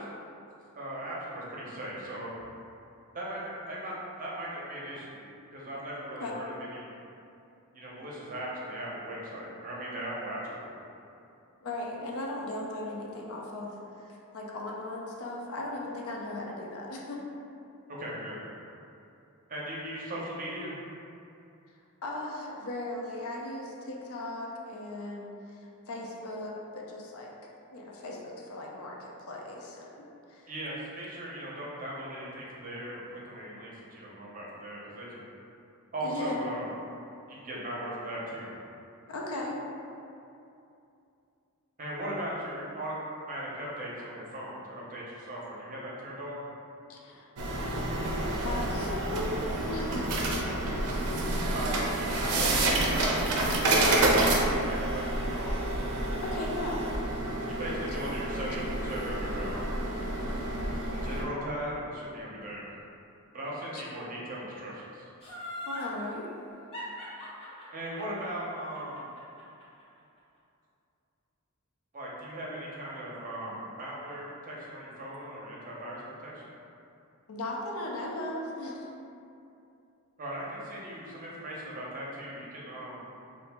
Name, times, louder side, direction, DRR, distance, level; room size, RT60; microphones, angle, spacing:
voice 1, 0.7-2.3 3.1-5.2 5.5-6.9 7.7-10.7 18.0-18.4 19.5-20.8 30.5-35.3 35.9-36.7 37.3-38.5 41.8-46.5 51.5-53.5 53.9-55.6 57.6-59.7 60.9-62.6 63.3-65.1 67.7-69.1 71.9-76.3 80.2-83.0, right 1 dB, 40° right, -5 dB, 0.6 m, -38 dB
voice 2, 11.6-17.2 22.0-25.6 25.9-27.3 27.7-30.0 30.3-30.5 36.0-36.5 39.1-39.6 46.9-47.3 48.3-50.1 56.2-56.8 63.7-63.8 65.7-66.3 77.3-78.9, left 1 dB, 65° left, -2 dB, 0.5 m, -37 dB
sound 1, 47.4-61.2, right 1 dB, 75° right, 0.5 m, -29 dB
Laughter, 65.2-65.9 66.7-69.8 70.2-70.3, left 2 dB, 25° left, 0.7 m, -40 dB
2.8 x 2.5 x 3.4 m, 2.7 s
head